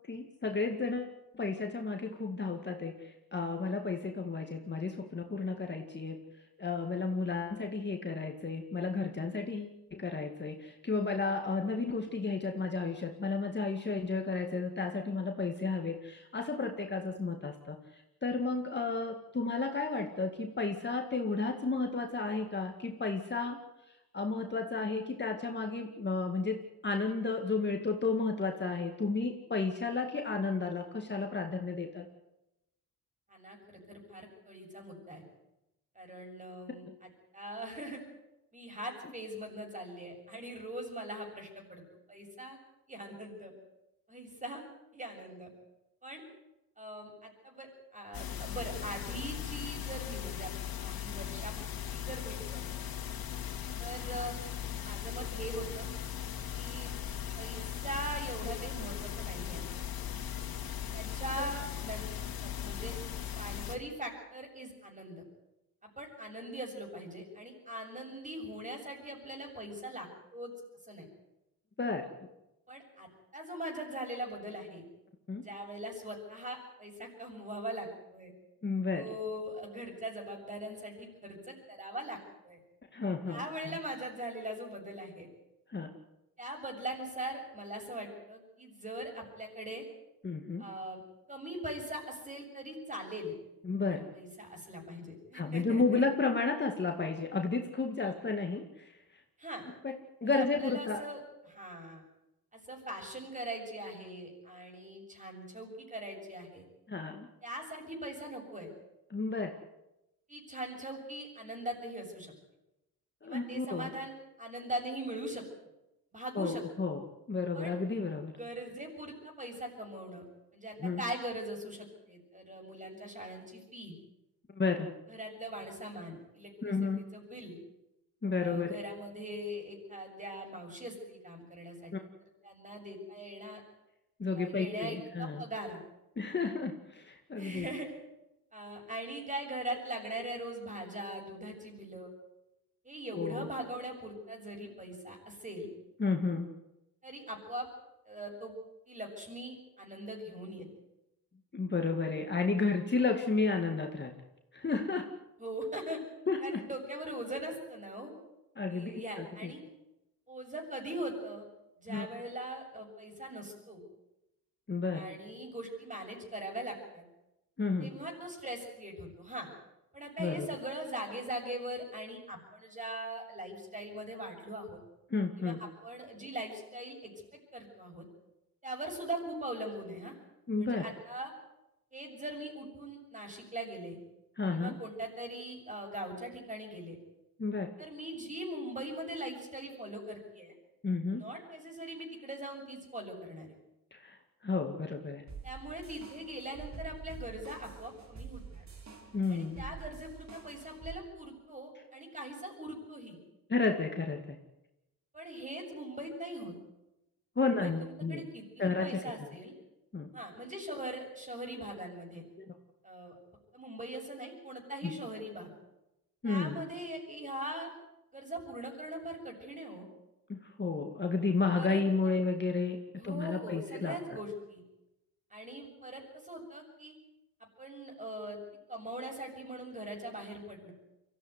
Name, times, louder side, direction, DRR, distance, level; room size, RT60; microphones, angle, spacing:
voice 1, 0.1-6.2 6.6-17.8 18.2-23.6 24.1-32.1 36.8-36.9 61.4-61.5 71.8-72.1 75.3-75.4 78.6-79.1 82.9-83.8 85.7-85.9 90.2-90.6 93.6-94.1 95.3-99.2 99.8-100.0 100.2-101.0 106.9-107.3 109.1-109.5 113.2-113.9 116.3-117.0 117.3-118.3 120.8-121.0 124.5-124.9 126.6-127.0 128.2-128.8 131.9-132.0 134.2-135.4 136.2-137.7 143.1-143.5 146.0-146.5 151.5-154.1 154.5-155.1 156.3-156.6 158.6-158.9 159.2-159.5 161.9-162.1 164.7-165.1 167.6-167.9 170.2-170.5 175.1-175.6 180.5-180.8 184.4-184.8 187.4-187.7 190.8-191.2 193.9-195.2 199.1-199.6 203.5-204.4 207.4-208.3 208.6-209.0 209.9-210.1 212.4-212.5 214.8-214.9 216.2-216.6 220.3-222.8 223.0-223.9, left 4 dB, 30° left, 4 dB, 2.1 m, -32 dB
voice 2, 33.3-35.2 36.0-38.0 38.5-41.8 42.1-42.6 42.9-43.5 44.1-44.7 44.9-45.5 46.0-46.2 46.8-52.6 53.8-54.3 54.8-55.9 56.5-56.9 57.4-59.6 60.9-62.1 62.4-63.0 63.3-65.2 66.0-70.1 70.3-70.5 70.9-71.1 72.7-74.8 75.4-78.3 78.9-82.2 82.4-82.6 83.3-85.3 86.4-89.8 90.6-91.0 91.3-93.3 93.9-96.0 98.0-98.1 99.4-99.6 100.3-102.0 102.5-106.6 107.4-108.7 110.3-112.3 113.2-115.4 116.1-116.6 117.5-117.7 118.4-120.3 120.5-123.9 125.1-127.6 128.4-131.9 132.4-133.6 134.3-135.8 137.3-137.9 138.5-142.1 142.8-145.7 147.0-147.7 148.1-148.5 148.9-150.7 155.4-156.0 156.4-158.1 158.7-159.6 160.3-161.4 161.8-163.8 164.9-167.0 167.8-169.5 169.9-174.8 175.4-178.0 178.6-180.1 180.6-181.3 181.9-184.0 184.5-187.0 187.8-190.5 191.1-193.5 195.4-198.6 199.3-203.2 205.1-206.5 207.4-209.5 210.1-212.2 212.8-213.2 213.5-215.5 216.2-217.7 218.1-219.9 221.5-222.2 222.9-224.6 225.3-226.9 227.6-228.4 228.7-230.7, right 1 dB, 20° right, 3 dB, 7.5 m, -41 dB
sound 1, 48.1-63.8, left 10 dB, 80° left, 2.8 m, -38 dB
sound 2, 195.3-201.0, right 5 dB, 50° right, 3.7 m, -47 dB
23.5 x 15.5 x 9.6 m, 0.91 s
cardioid pair, 95°, 35 cm